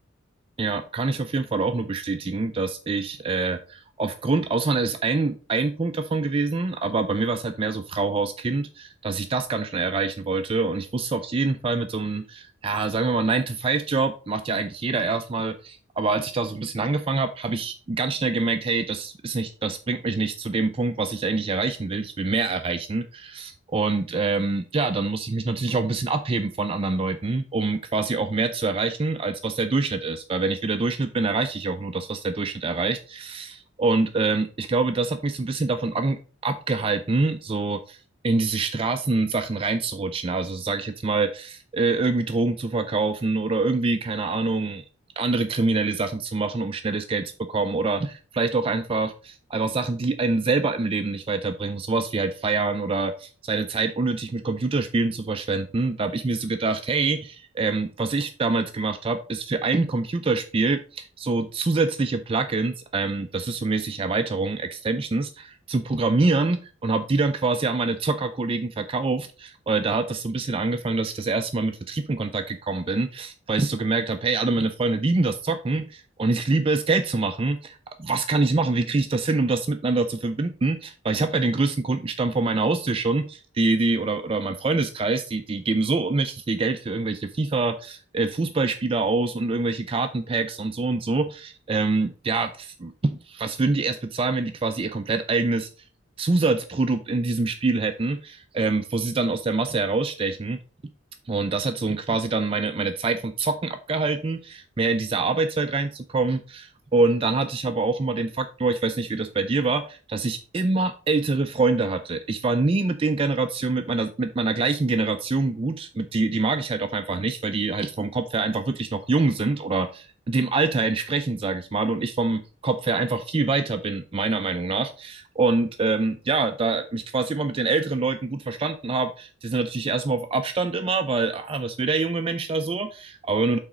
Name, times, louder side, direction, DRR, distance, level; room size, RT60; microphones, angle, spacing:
voice 1, 0.6-38.0 38.2-44.8 45.2-95.7 96.2-100.6 101.3-133.6, right 3 dB, 25° right, 7 dB, 0.4 m, -25 dB
6.1 x 4.1 x 4.9 m, 0.37 s
head